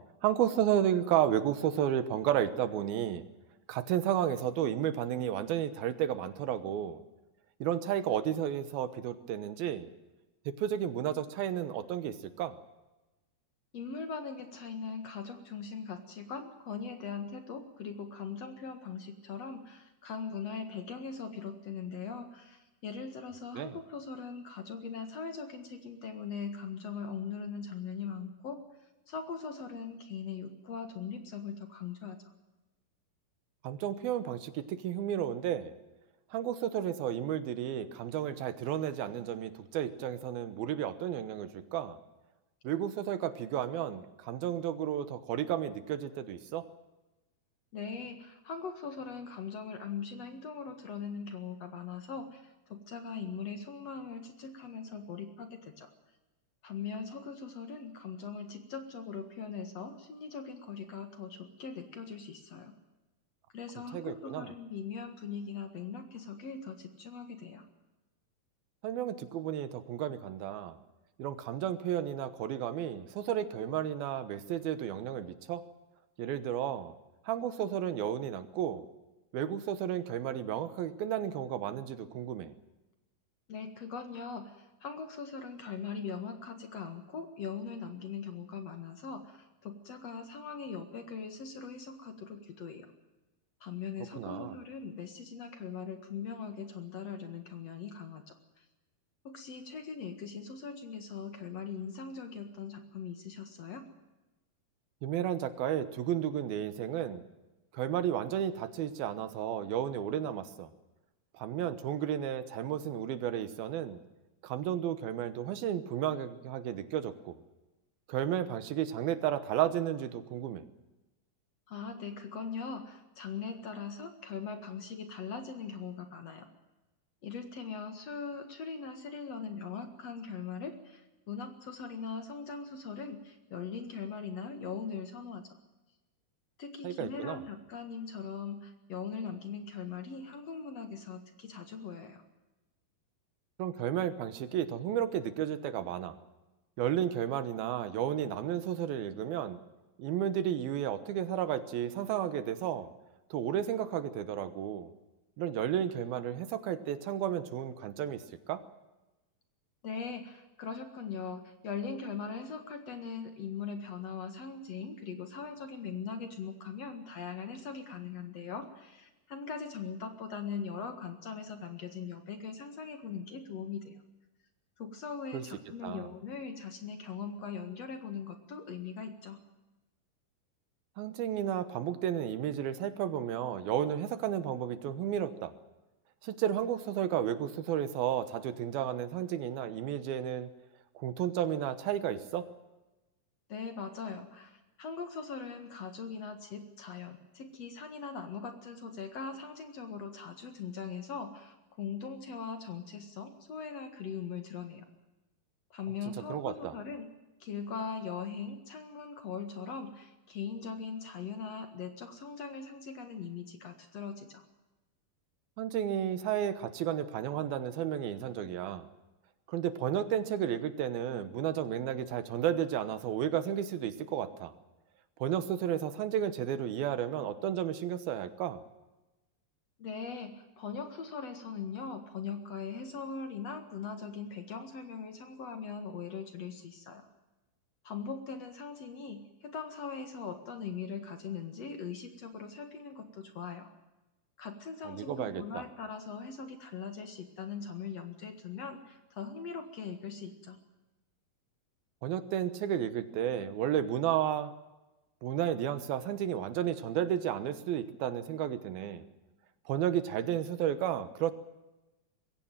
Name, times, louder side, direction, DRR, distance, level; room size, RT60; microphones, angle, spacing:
voice 1, 0.2-3.2 3.7-7.0 7.6-9.9 10.5-12.5 23.6-23.8 33.6-35.7 36.3-42.0 42.6-46.7 63.9-64.5 68.8-70.8 71.2-75.6 76.2-76.9 77.3-78.8 79.3-82.5 94.2-94.6 105.0-107.2 107.7-110.7 111.3-114.0 114.4-117.4 118.1-120.6 136.8-137.4 143.6-146.2 146.8-149.6 150.0-152.9 153.3-154.9 155.4-158.6 175.3-175.4 175.8-176.1 181.0-185.5 186.2-190.5 191.0-192.5 206.3-206.7 215.6-218.9 219.5-224.5 225.2-228.6 244.8-245.6 252.0-254.5 255.2-259.0 259.7-261.3, right 10 dB, 85° right, 13 dB, 3.0 m, -32 dB
voice 2, 13.7-28.6 29.1-32.2 47.7-55.9 56.6-62.7 63.5-67.6 83.5-92.9 93.6-98.6 99.2-103.8 121.7-126.5 127.2-135.5 136.6-142.2 159.8-174.0 174.8-179.4 193.5-204.9 205.7-207.1 207.4-214.4 229.8-237.1 237.8-243.7 244.4-250.6, left 6 dB, 50° left, 7 dB, 2.5 m, -41 dB
21.5 x 16.0 x 9.1 m, 1.0 s
omnidirectional pair, 4.3 m